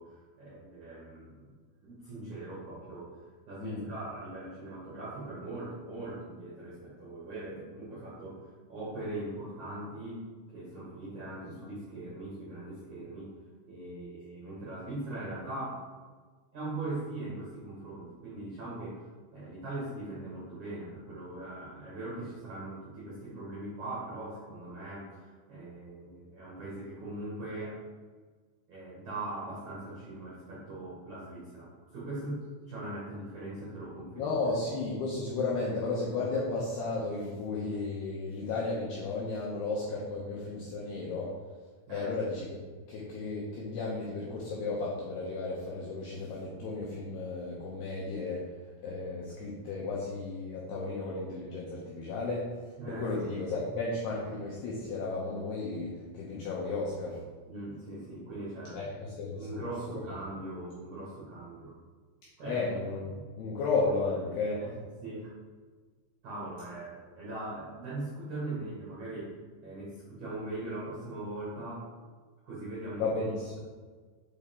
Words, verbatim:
è, è, sincero proprio. La Svizzera a livello cinematografico è molto, molto indietro rispetto a voi. Voi avete comunque fatto opere importanti che sono finite anche sugli schermi, sui grandi schermi, e mentre la Svizzera in realtà è un po' restia in questi confronti. Quindi diciamo che eh, l'Italia si difende molto bene, per quello, eh, è vero che ci saranno tutti questi problemi qua, però secondo me eh, è un paese che comunque eh, dà abbastanza al cinema rispetto alla Svizzera. Su questo c'è una netta differenza, te lo confermo. No, sì, questo sicuramente, però se guardi al passato in cui l'Italia vinceva ogni anno l'Oscar come miglior film straniero, eh, allora dici che, che, che diamine di percorso abbiamo fatto per arrivare a fare solo cinepanettoni o film eh, commedie eh, scritte quasi a tavolino con l'intelligenza artificiale? Per quello ti dico, sai, il benchmark di noi stessi eravamo noi che vincevamo gli Oscar. Mm, sì, sì, quindi c'è Eh, questo è un grosso cambio, un grosso cambio. Eh, È un, un crollo anche. sì, cavolo, è, è da, da discuterne meglio, magari eh, ne discutiamo meglio la prossima volta, così vediamo un Va po'. benissimo.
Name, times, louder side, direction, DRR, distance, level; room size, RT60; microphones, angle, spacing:
voice 1, 0.0-1.5 1.8-8.4 8.7-10.3 10.5-13.3 13.7-15.8 16.5-27.8 28.7-34.3 41.9-42.1 52.8-53.0 57.5-58.9 59.3-61.7 62.4-62.8 64.6-65.3 66.2-69.3 69.6-71.8 72.4-73.3, right 2 dB, 65° right, -8 dB, 1.8 m, -40 dB
voice 2, 34.2-41.3 41.9-42.6 42.9-48.5 48.8-57.2 58.8-60.0 62.4-63.1 63.4-64.6 73.0-73.6, left 3 dB, 90° left, -4 dB, 2.3 m, -34 dB
8.5 x 4.5 x 3.6 m, 1.5 s
omnidirectional pair, 5.8 m